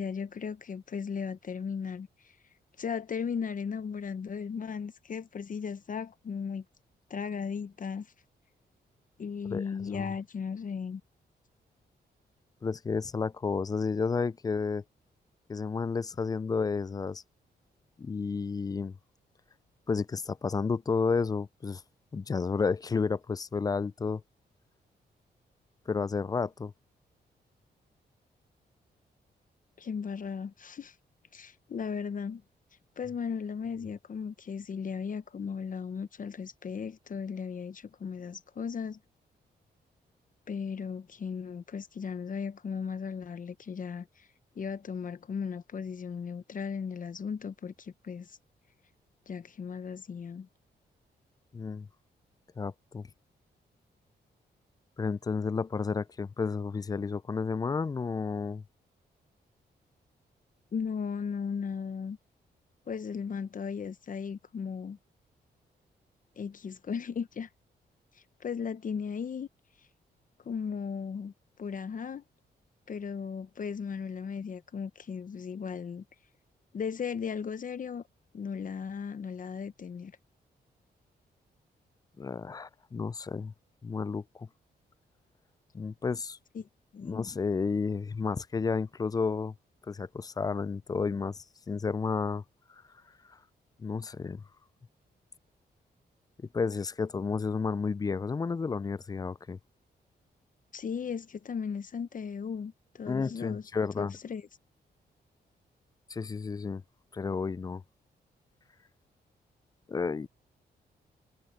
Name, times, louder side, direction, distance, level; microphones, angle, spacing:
voice 1, 0.0-2.3 2.8-6.6 7.1-8.1 9.2-11.0 29.8-31.0 31.3-32.4 33.0-39.0 40.5-44.3 44.5-48.4 49.3-50.5 60.7-62.2 62.9-65.0 66.4-67.5 68.1-69.5 70.4-71.3 71.6-72.2 72.9-76.0 76.7-78.0 78.3-80.1 86.5-86.7 86.9-87.2 100.7-103.6 104.0-104.4, left 6 dB, 50° left, 0.9 m, -36 dB
voice 2, 12.6-14.8 15.5-17.2 18.0-19.0 19.9-21.8 22.1-24.2 25.9-26.7 51.5-51.9 52.6-53.1 55.0-58.6 82.2-83.5 83.8-84.5 85.7-86.4 87.0-89.5 89.9-92.4 92.7-92.8 93.3-93.4 93.8-94.4 96.5-99.6 103.1-104.1 106.1-106.8 107.1-107.8 109.9-110.3, left 5 dB, 20° left, 0.3 m, -31 dB
cardioid pair, 90°, 18 cm